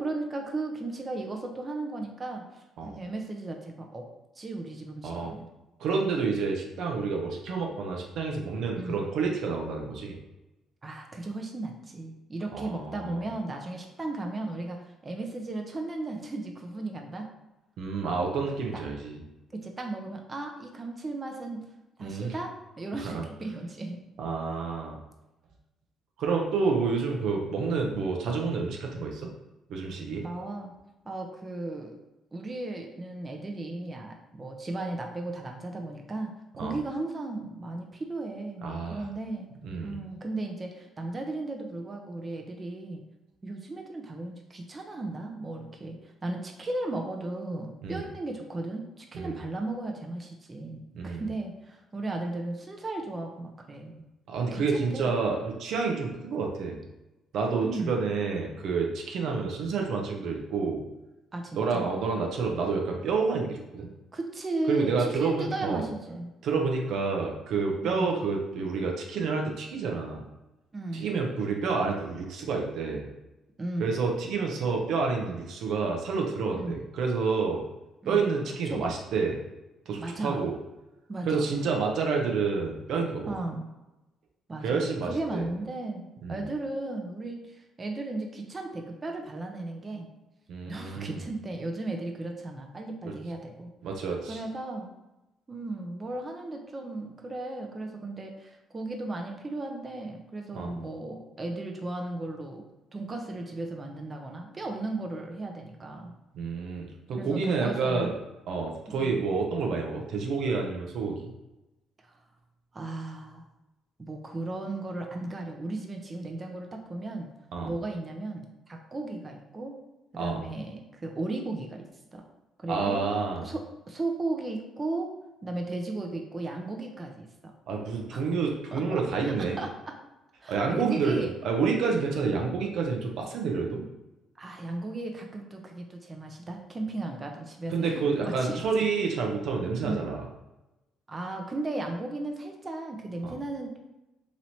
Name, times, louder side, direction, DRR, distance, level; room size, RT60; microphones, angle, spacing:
voice 1, 0.0-4.1 4.4-5.5 8.8-9.0 10.8-17.3 18.7-18.8 19.2-21.6 22.0-24.0 30.2-30.7 31.0-31.9 32.3-36.3 36.6-39.5 39.8-43.0 43.4-53.9 54.5-55.1 57.6-57.9 61.3-61.9 64.1-66.3 67.8-68.1 70.7-71.1 73.6-74.0 76.5-76.8 78.0-78.3 78.7-78.9 80.0-80.4 81.1-81.5 83.3-83.7 84.5-84.7 85.1-90.1 90.7-93.7 94.3-94.9 95.5-102.6 102.9-106.1 107.2-108.2 108.9-109.1 112.7-113.4 114.0-117.3 117.6-119.7 120.1-122.3 122.6-123.1 123.4-125.1 125.4-127.5 128.1-128.2 128.7-129.9 130.4-131.3 134.4-138.6 139.8-140.0 141.1-143.8, right 2 dB, 30° right, 2 dB, 0.6 m, -35 dB
voice 2, 5.0-5.3 5.8-10.2 12.5-13.3 17.8-19.2 22.0-22.3 23.0-23.2 24.2-25.0 26.2-29.3 29.7-30.3 36.6-36.8 38.6-39.0 39.6-39.9 47.8-48.0 49.1-49.4 50.9-51.2 54.3-56.8 57.3-60.8 61.5-63.9 64.7-65.9 66.4-70.2 70.9-73.1 73.8-77.6 78.1-79.4 79.9-80.5 81.2-83.3 84.6-85.4 86.2-86.4 90.5-91.2 93.1-93.2 93.8-94.4 100.5-100.7 106.3-108.1 108.5-111.3 117.5-117.7 120.2-120.4 122.7-123.4 127.7-129.6 130.5-133.8 137.7-140.3 143.2-143.3, right 4 dB, 70° right, 1 dB, 0.7 m, -29 dB
3.0 x 2.9 x 4.1 m, 0.98 s
supercardioid pair, 80°, 0 cm